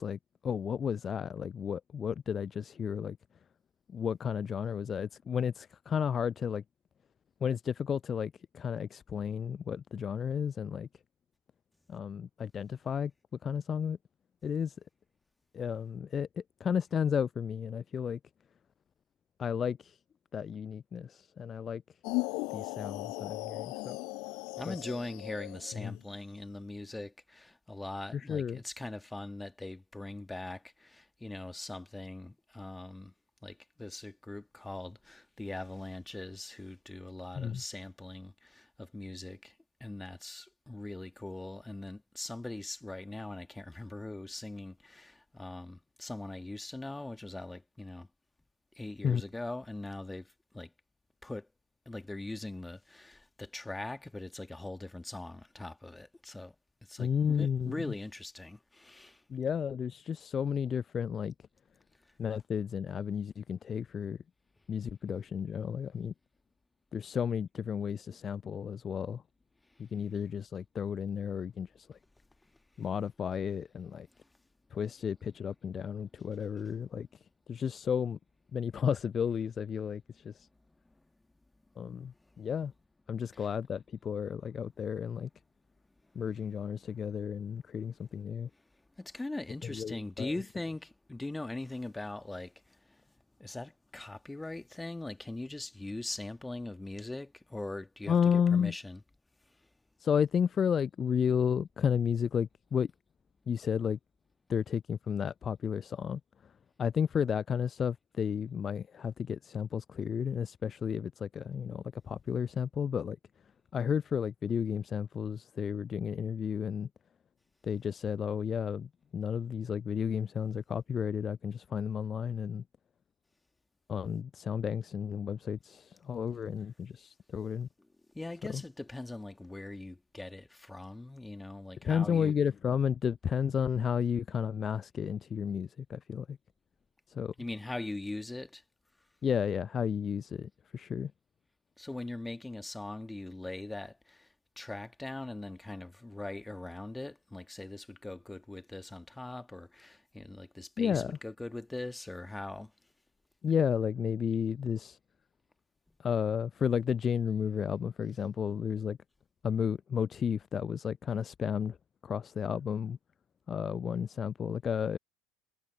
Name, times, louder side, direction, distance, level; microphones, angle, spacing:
voice 1, 0.0-3.2 3.9-6.6 7.4-10.9 11.9-13.1 13.4-14.0 14.4-14.8 15.5-18.2 19.4-20.0 20.3-21.8 22.5-24.0 24.7-24.8 25.7-26.0 28.1-28.6 37.3-37.6 49.0-49.2 57.0-57.9 59.3-61.3 62.2-64.2 64.7-66.1 66.9-69.2 69.8-72.0 72.8-74.1 74.7-77.2 77.5-78.2 78.5-80.5 81.8-82.7 83.1-85.3 86.1-88.5 89.6-90.3 98.1-98.7 100.0-102.9 103.5-104.0 104.5-106.5 106.8-113.2 113.7-116.9 117.6-122.6 123.9-127.7 128.5-128.6 131.8-136.4 137.1-137.3 139.2-141.1 150.8-151.2 153.4-155.0 156.0-159.0 159.4-161.8 162.0-163.0 163.5-165.0, left 7 dB, 30° left, 0.4 m, -32 dB
sound 1, 22.0-26.0, left 27 dB, 55° left, 0.9 m, -37 dB
voice 2, 24.6-33.1 33.4-39.5 39.8-48.1 48.8-50.3 50.5-50.7 51.2-51.5 51.9-56.5 56.9-57.1 57.4-59.2 83.3-83.4 89.0-92.5 93.4-98.1 98.5-99.0 128.2-132.3 137.4-138.6 141.8-144.3 144.6-152.7, left 2 dB, 10° left, 1.7 m, -41 dB
figure-of-eight pair, 65°, 0 cm